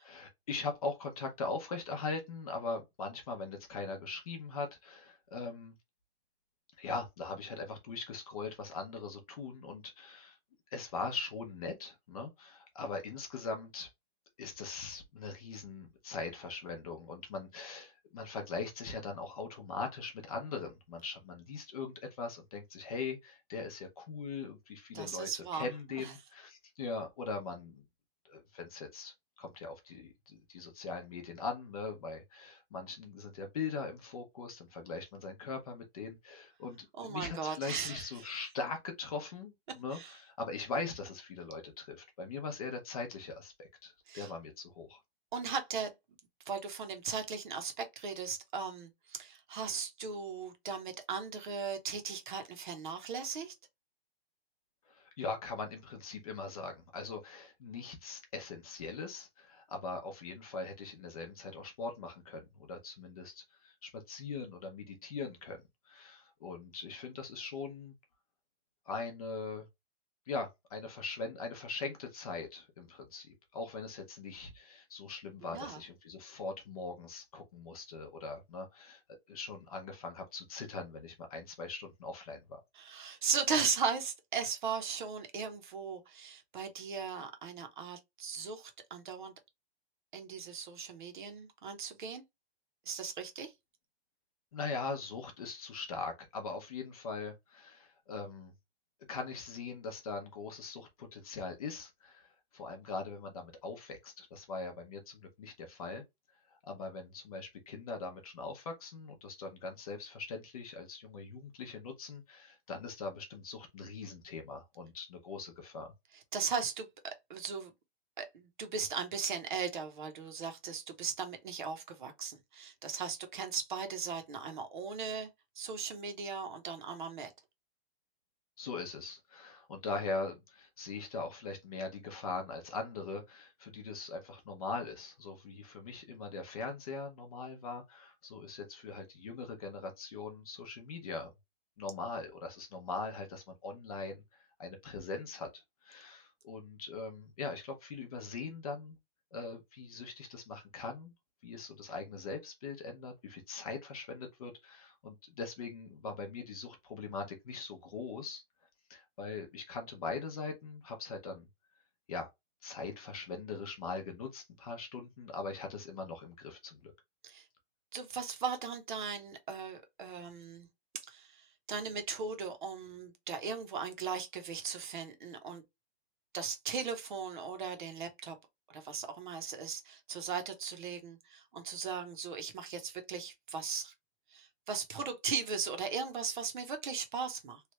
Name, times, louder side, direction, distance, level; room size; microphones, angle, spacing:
voice 1, 0.0-5.8 6.8-10.4 10.7-13.9 14.4-27.8 28.2-45.0 54.9-67.9 68.9-69.7 70.3-79.0 79.3-82.6 94.5-98.5 99.1-106.0 106.7-115.9 128.6-141.3 141.8-144.2 144.6-149.0 149.3-151.1 151.4-158.4 158.9-161.5 162.1-162.3 162.6-166.9, left 4 dB, 35° left, 0.7 m, -41 dB
voice 2, 24.9-25.7 26.0-26.1 37.0-38.3 39.9-40.2 44.1-44.3 45.3-45.9 46.4-53.5 75.4-75.8 82.8-89.3 90.1-92.2 92.8-93.5 116.3-117.7 118.2-125.3 125.6-127.3 167.2-167.5 167.9-170.7 170.9-175.6 176.3-178.4 178.7-183.9 184.3-187.6, right 6 dB, 50° right, 0.8 m, -38 dB
3.2 x 2.4 x 3.0 m
hypercardioid pair, 175°, 32 cm